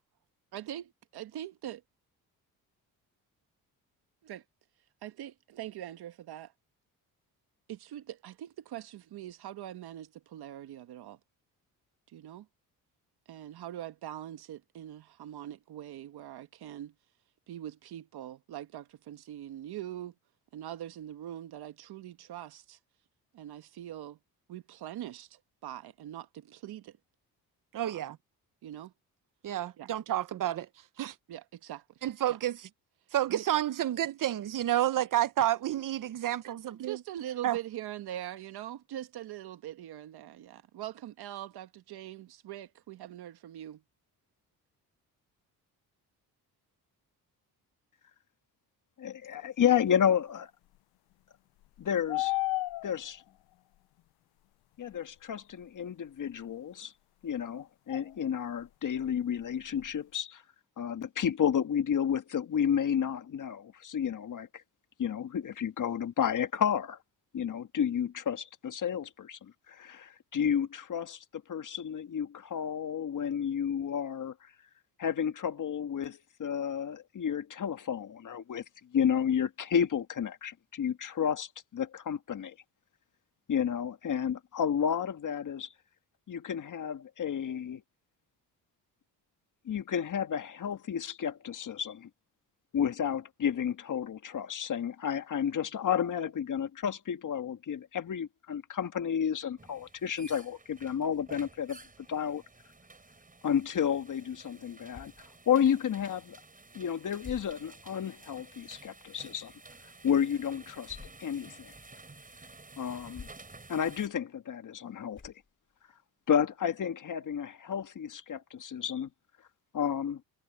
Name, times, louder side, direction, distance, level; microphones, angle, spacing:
voice 1, 0.5-1.8 4.2-4.4 5.0-6.5 7.7-11.2 12.1-12.5 13.3-16.9 17.5-20.1 20.5-22.8 23.3-24.2 24.5-27.0 27.8-28.0 28.6-28.9 29.8-29.9 31.3-31.8 33.3-33.4 36.8-43.8, right 12 dB, 75° right, 1.8 m, -42 dB
voice 2, 27.7-28.2 29.4-30.7 31.0-31.1 32.0-32.7 33.1-37.0 37.4-37.6, right 12 dB, 55° right, 0.7 m, -30 dB
voice 3, 49.0-50.5 51.8-52.4 52.8-53.2 54.8-56.9 57.2-60.4 60.8-64.5 65.0-67.0 67.3-74.3 75.0-78.6 78.9-82.5 83.5-85.7 86.3-87.8 89.6-92.1 92.7-101.8 102.1-102.4 103.4-105.1 105.5-106.4 106.7-109.5 110.0-111.7 112.8-113.3 113.7-115.3 116.3-119.1 119.7-120.2, left 8 dB, 50° left, 1.6 m, -31 dB
sound 1, 51.6-53.2 55.6-55.7 57.9-58.3 58.6-58.7 59.0-59.9, left 19 dB, 75° left, 0.5 m, -33 dB
sound 2, 99.6-114.1, right 3 dB, 20° right, 5.3 m, -53 dB
sound 3, 104.9-105.3 106.1-106.2 107.2-107.9 108.5-108.7 110.8-111.3 112.0-112.1 113.1-113.6 114.1-114.2 115.1-115.7, left 4 dB, 30° left, 2.5 m, -49 dB
cardioid pair, 85°, 39 cm